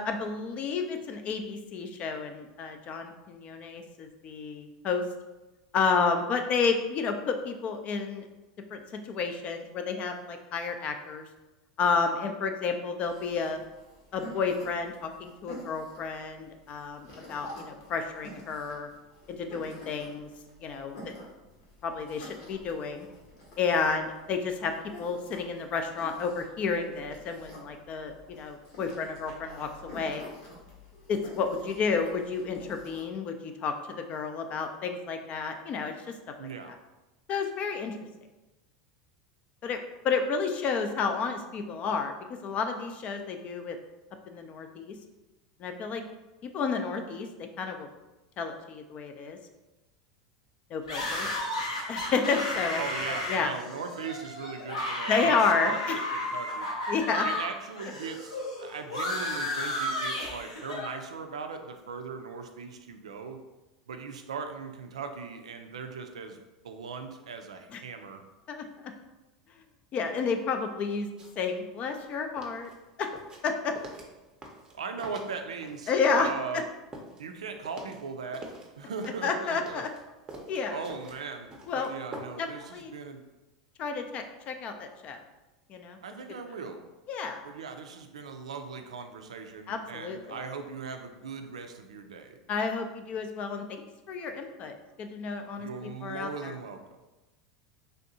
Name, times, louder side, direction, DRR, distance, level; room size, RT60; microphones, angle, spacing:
voice 1, 0.0-5.0 5.7-8.3 8.7-8.8 9.1-11.3 11.8-13.6 14.1-18.9 19.3-20.3 20.6-21.1 21.8-23.1 23.6-24.7 25.0-30.2 31.1-36.1 36.7-36.8 37.3-38.0 39.6-39.8 40.0-42.1 42.4-43.8 44.3-44.9 45.6-46.0 46.4-47.3 47.6-47.9 48.4-49.4 50.7-51.3 51.9-52.8 53.1-53.5 55.1-55.9 56.9-57.3 67.7-67.8 68.5-68.6 69.9-71.1 71.4-72.7 73.0-73.1 73.4-73.7 75.9-76.6 79.2-79.9 80.5-80.8 81.7-81.9 82.4-82.9 83.8-85.2 85.7-86.0 87.1-87.4 89.7-90.4 92.5-93.8 94.1-95.7 96.0-96.5, left 5 dB, 40° left, 6 dB, 0.4 m, -31 dB
bunny right ear, 13.1-33.0, left 1 dB, 70° left, 1.1 m, -49 dB
voice 2, 36.4-36.8 52.8-56.7 57.2-63.4 63.9-66.4 66.6-68.2 74.7-76.6 77.2-78.4 78.8-79.8 80.7-83.2 86.0-86.9 87.4-92.4 95.6-96.8, right 5 dB, 85° right, 6 dB, 0.3 m, -39 dB
sound 1, 50.9-57.5 57.7-60.9, left 1 dB, 90° left, 0.8 m, -33 dB
sound 2, 71.2-71.5 71.8-75.9 76.2-78.7 79.0-82.6 82.8-82.9, right 2 dB, 25° right, 0.6 m, -46 dB
3.4 x 2.6 x 2.7 m, 1.1 s
hypercardioid pair, 90°, 3 cm